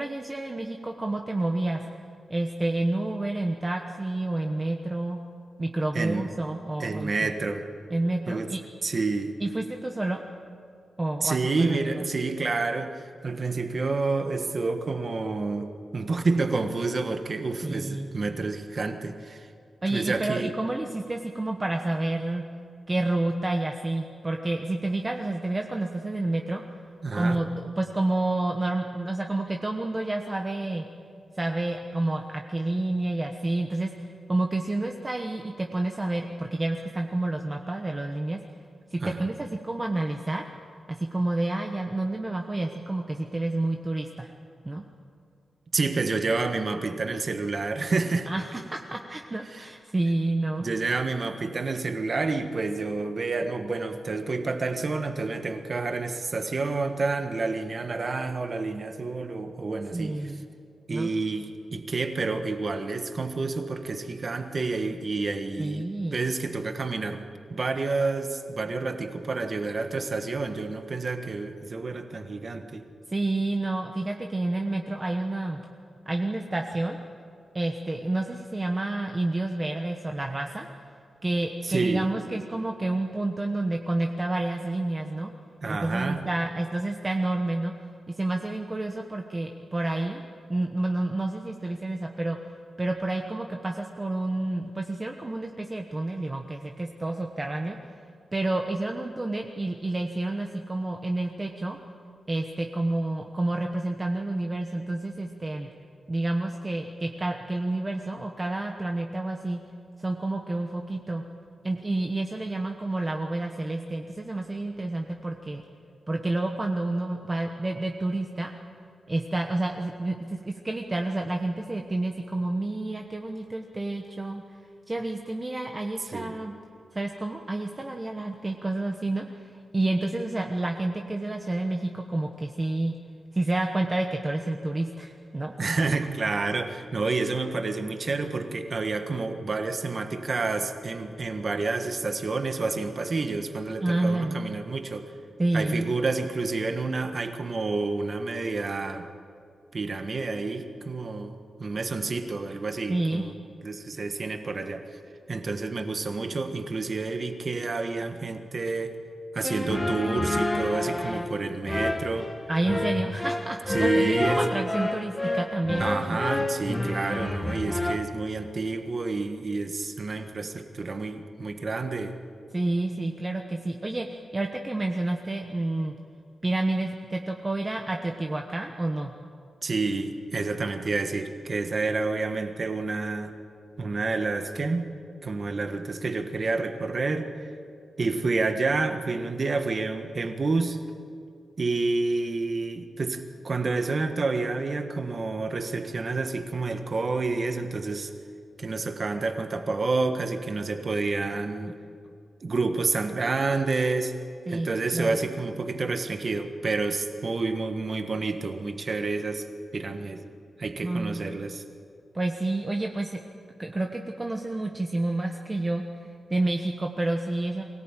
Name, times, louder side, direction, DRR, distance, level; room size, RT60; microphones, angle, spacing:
voice 1, 0.0-1.8 2.3-5.2 5.6-7.3 7.9-8.6 9.4-10.2 11.0-11.9 17.6-18.1 19.8-22.4 22.9-26.6 27.1-30.9 31.4-33.9 34.3-38.4 38.9-40.4 40.9-44.3 44.6-44.8 48.3-50.7 59.9-60.5 60.9-61.1 65.6-66.2 73.1-75.6 76.1-77.0 77.5-80.7 81.2-85.3 85.7-87.8 88.1-90.2 90.5-92.4 92.8-97.8 98.3-101.8 102.3-105.7 106.1-109.6 110.0-111.2 111.6-115.6 116.1-118.5 119.1-124.4 124.9-126.5 126.9-129.2 129.7-133.0 133.3-135.5 143.8-144.3 145.4-145.9 152.9-153.3 154.4-154.5 162.5-166.2 172.5-176.0 176.4-179.1 204.5-205.2 210.8-211.2 212.1-213.2 213.6-215.9 216.3-217.6, right 2 dB, 20° right, 2 dB, 1.1 m, -29 dB
voice 2, 5.9-6.3 6.8-7.6 8.3-8.5 8.8-9.4 11.2-13.0 13.2-19.5 19.9-20.5 27.0-27.4 39.0-39.3 45.7-48.3 49.5-49.7 50.6-60.2 60.9-72.9 81.6-82.1 85.6-86.2 126.1-126.3 135.6-145.1 145.5-149.1 149.7-153.3 153.6-154.8 155.3-159.0 159.3-162.3 163.7-164.4 165.8-172.2 179.6-183.3 183.8-184.9 185.2-187.5 188.0-190.8 191.6-198.1 198.6-201.7 202.4-204.1 204.5-209.4 209.7-210.2 210.6-211.6, right 3 dB, 40° right, 6 dB, 1.5 m, -29 dB
sound 1, 159.4-168.0, left 1 dB, 15° left, 1.5 m, -29 dB
23.5 x 17.5 x 9.0 m, 2.3 s
wide cardioid pair, 145°, 0 cm